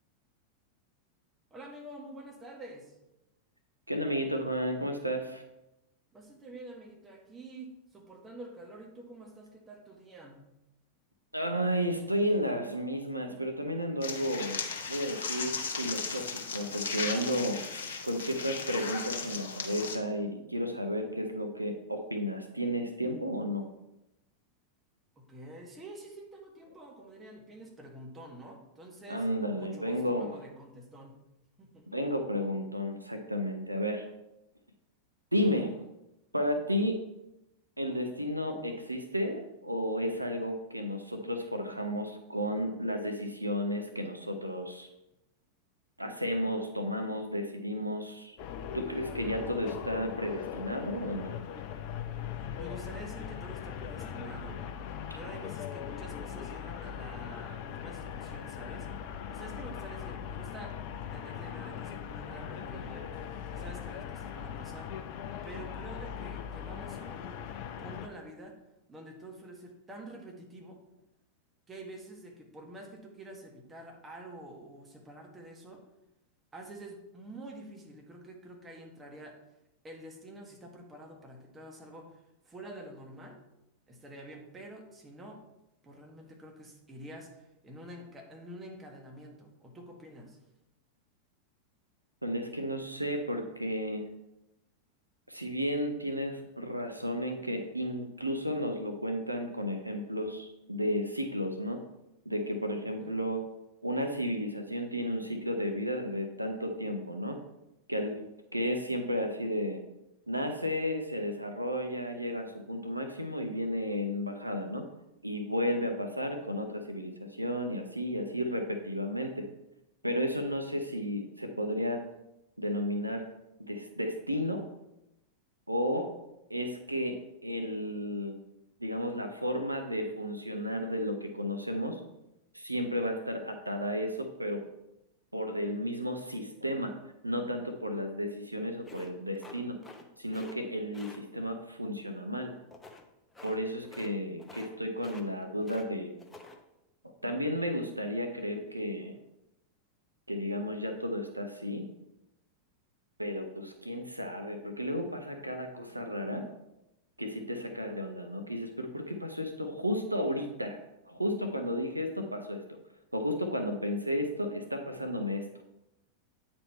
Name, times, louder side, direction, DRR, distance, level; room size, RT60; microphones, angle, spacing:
voice 1, 1.5-2.9 6.1-10.5 25.2-31.2 31.6-31.9 52.5-54.6 55.1-64.9 65.4-67.5 67.8-68.6 68.9-70.8 71.7-75.8 76.5-79.4 79.8-83.4 83.9-85.4 85.8-90.4 103.0-103.2, right 1 dB, 15° right, 1 dB, 1.6 m, -48 dB
voice 2, 3.9-5.4 11.3-14.6 14.9-17.6 18.0-23.6 29.1-30.4 31.9-34.1 35.3-35.8 36.3-37.0 37.8-44.9 46.0-48.4 48.7-51.3 92.2-94.0 95.3-101.8 102.3-103.4 103.8-107.4 107.9-108.3 108.5-109.8 110.3-114.9 115.2-119.5 120.0-122.0 122.6-123.2 123.6-124.7 125.7-126.1 126.5-128.4 128.8-132.0 132.5-134.6 135.3-137.0 137.2-139.8 140.2-142.5 143.4-146.1 147.2-149.1 150.3-151.8 153.2-156.5 157.2-160.8 161.1-162.6 163.1-165.5, equal, 85° right, 5 dB, 0.7 m, -33 dB
sound 1, 14.0-20.0, left 5 dB, 65° left, 0.9 m, -36 dB
sound 2, 48.4-68.1, left 8 dB, 45° left, 0.6 m, -40 dB
sound 3, 138.8-140.0 140.3-140.6 140.9-141.2 142.7-143.0 143.3-143.6 143.8-144.1 144.4-144.7 145.0-145.9 146.2-146.6, left 2 dB, 10° left, 0.9 m, -49 dB
9.0 x 4.4 x 4.3 m, 0.90 s
figure-of-eight pair, 90°, 0 cm